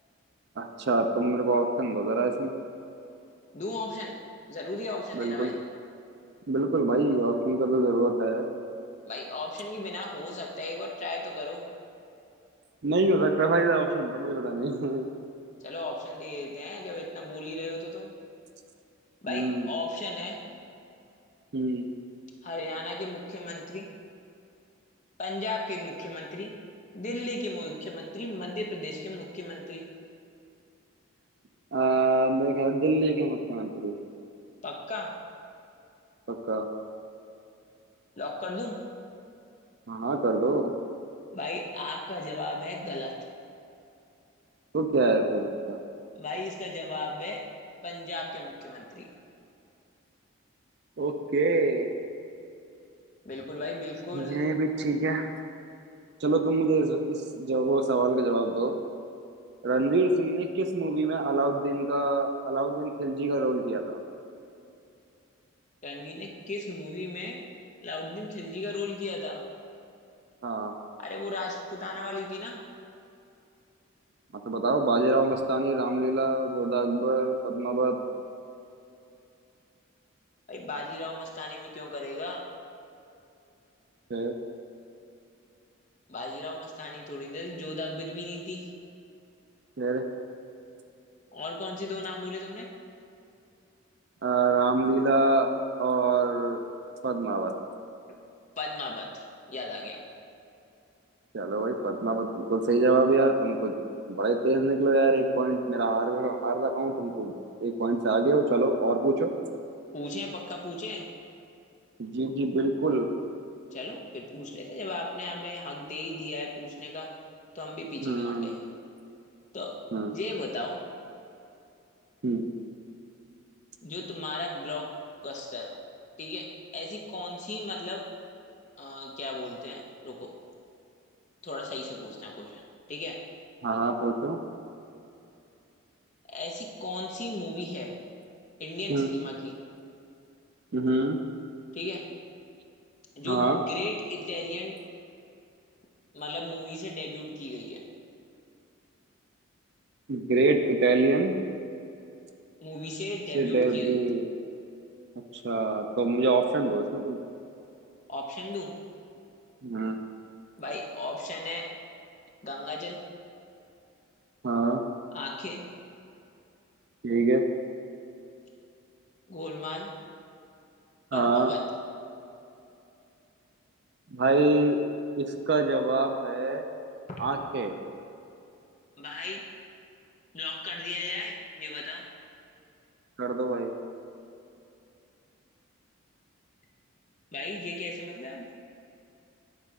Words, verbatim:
अच्छा, तुम मेरे को ऑप्शन दो जरा इसमें। दूं ऑप्शन? जरूरी ऑप्शन देना बिल्कुल। भाई। बिल्कुल भाई, ऑप्शन का तो जरूरत है। भाई ऑप्शन के बिना हो सकता है, एक बार ट्राई तो करो। नहीं हो सकता भाई, ऑप्शन तो मुझे पता नहीं। चलो ऑप्शन दे देते हैं जब इतना बोल ही रहे हो तो तुम। भाई हम्म। ऑप्शन है हम्म। हरियाणा के मुख्यमंत्री, पंजाब के मुख्यमंत्री, दिल्ली के मुख्यमंत्री, मध्य प्रदेश के मुख्यमंत्री। आ, मेरे ख्याल दिल्ली के मुख्यमंत्री। पक्का? पक्का। लॉक कर दूं? हाँ हाँ, कर दो। भाई आपका जवाब है गलत। तो क्या है फिर इसका? भाई इसका जवाब है पंजाब के मुख्यमंत्री। ओके। बिल्कुल भाई बिल्कुल। ये भी ठीक है। चलो तुम मुझे इस इस जो वो सवाल का जवाब दो। रणवीर सिंह ने किस मूवी में अलाउद्दीन का अलाउद्दीन खिलजी का रोल किया था? रणवीर ने किस मूवी में अलाउद्दीन खिलजी का रोल किया था? हाँ। अरे वो राजपुताना वाली थी ना? हाँ तो बताओ, बाजीराव मस्तानी, रामलीला, घोड़ा अकबर, पद्मावत। भाई बाजीराव मस्तानी में क्यों करेगा? फिर? बाजीराव मस्तानी थोड़ी देर, जोधा अकबर भी नहीं थी। फिर? और कौन सी दो नाम बोले तुमने? रामलीला और पद्मावत। पद्मावत, याद आ गया। चलो भाई, पद्मावत बिल्कुल सही जवाब यार। तुमको बड़े तेज निकलो यार। एक पॉइंट मेरा हार गया, हार रखा हूँ तुमको। एक पॉइंट से आगे हो। चलो और पूछो। पूछे? पक्का पूछे? जी जी बिल्कुल। चलो फिर पूछ लेते, जब आपने हमें हक दे ही दिया है पूछने का तो हम भी पीछे क्यों हटे। तो ये बताओ, जो तुम्हारा ब्लॉकबस्टर, ठीक है, ऐसी कौन सी मतलब आ, क्या बोलते हैं, रुको थोड़ा सही से पूछना क्वेश्चन, ठीक है? हाँ हाँ पूछो। ऐसी कौन सी मूवी है इंडियन सिनेमा की, ठीक है, जो हाँ। ग्रेट इटालियन मतलब मूवी से डेब्यूट की गई है? ग्रेट इटालियन मूवी से डेब्यूट की गई। अच्छा, तो मुझे ऑप्शन दो। ऑप्शन दूं? भाई ऑप्शन है गंगाजल, हाँ, आंखें, ठीक है, गोलमाल, हाँ। भाई इसका जवाब है आंखें। भाई लॉक कर दिया जाए? ये बता। कर दो भाई। भाई ये कैसे मतलब?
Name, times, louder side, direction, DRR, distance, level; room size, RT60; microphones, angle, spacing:
voice 1, 0.6-2.5 5.1-5.5 6.5-8.5 12.8-15.1 19.3-19.7 21.5-21.9 31.7-33.9 36.3-36.7 39.9-40.7 44.7-45.8 51.0-51.9 54.1-55.3 56.2-58.8 59.6-64.0 70.4-70.7 74.3-78.0 84.1-84.3 89.8-90.0 94.2-95.5 95.8-96.6 97.0-97.5 101.3-103.7 104.1-107.3 107.6-109.3 112.0-113.1 118.0-118.6 119.9-120.2 122.2-122.5 133.6-134.4 138.9-139.1 140.7-141.2 143.2-143.6 150.1-151.4 153.3-154.3 155.4-157.2 159.6-160.0 164.4-164.8 167.0-167.4 171.1-171.5 174.1-174.8 175.2-176.6 177.2-177.8 183.2-183.7, right 3 dB, 50° right, 5 dB, 0.5 m, -25 dB
voice 2, 3.5-4.2 4.5-5.6 9.1-11.7 15.6-18.1 19.2-20.4 22.4-23.9 25.2-26.5 26.9-29.9 34.6-35.2 38.2-38.8 41.3-43.1 46.1-47.4 47.8-49.1 53.2-54.4 65.8-67.4 67.8-69.4 71.0-72.6 80.5-82.5 86.1-88.7 91.3-92.7 98.6-100.0 109.9-111.1 113.7-117.1 117.5-118.6 119.5-119.8 120.1-120.8 123.8-124.9 125.2-125.7 126.2-128.0 128.8-130.3 131.4-132.6 132.9-133.2 136.3-137.9 138.6-139.5 141.7-142.0 143.2-144.8 146.1-147.8 152.6-153.9 158.1-158.7 160.6-161.7 162.4-163.0 165.1-165.6 169.3-169.9 171.1-171.6 177.1-177.2 179.0-179.4 180.3-182.1 187.3-188.5, left 2 dB, 35° left, 0 dB, 0.7 m, -36 dB
9.7 x 4.0 x 4.7 m, 2.6 s
head